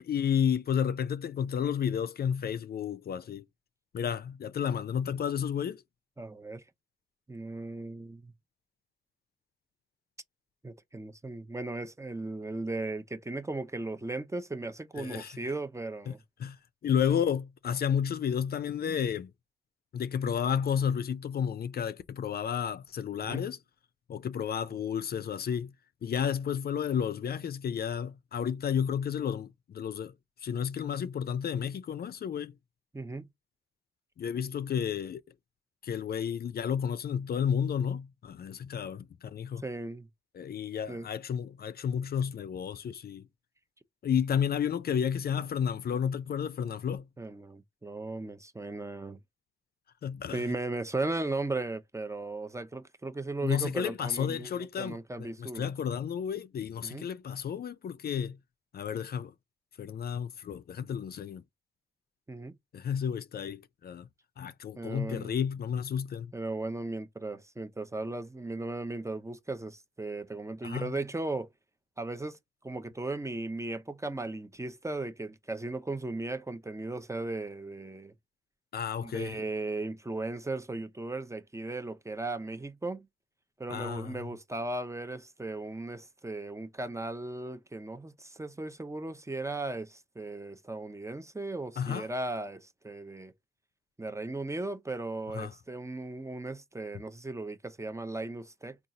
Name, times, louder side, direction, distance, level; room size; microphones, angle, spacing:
voice 1, 0.0-3.4 3.9-5.8 15.0-15.4 16.1-16.2 16.4-16.6 16.8-19.3 19.9-23.6 24.1-25.7 26.0-30.1 30.4-32.5 34.2-35.2 35.8-39.6 40.3-43.2 44.0-47.0 50.0-50.4 53.4-58.4 58.7-59.3 59.8-61.4 62.7-64.1 64.4-66.3 70.6-70.9 78.7-79.4 83.7-84.1 91.8-92.1 95.3-95.5, left 8 dB, 55° left, 0.4 m, -31 dB
voice 2, 6.2-6.6 7.3-8.3 10.6-16.2 23.2-23.5 32.9-33.3 39.6-40.1 40.9-41.1 47.2-49.2 50.3-55.7 56.8-57.1 62.3-62.6 64.8-65.4 66.3-71.5 72.0-72.4 72.6-78.1 79.0-83.1 83.6-93.3 94.0-98.8, right 2 dB, 15° right, 0.6 m, -37 dB
3.7 x 2.4 x 2.7 m
supercardioid pair, 45°, 19 cm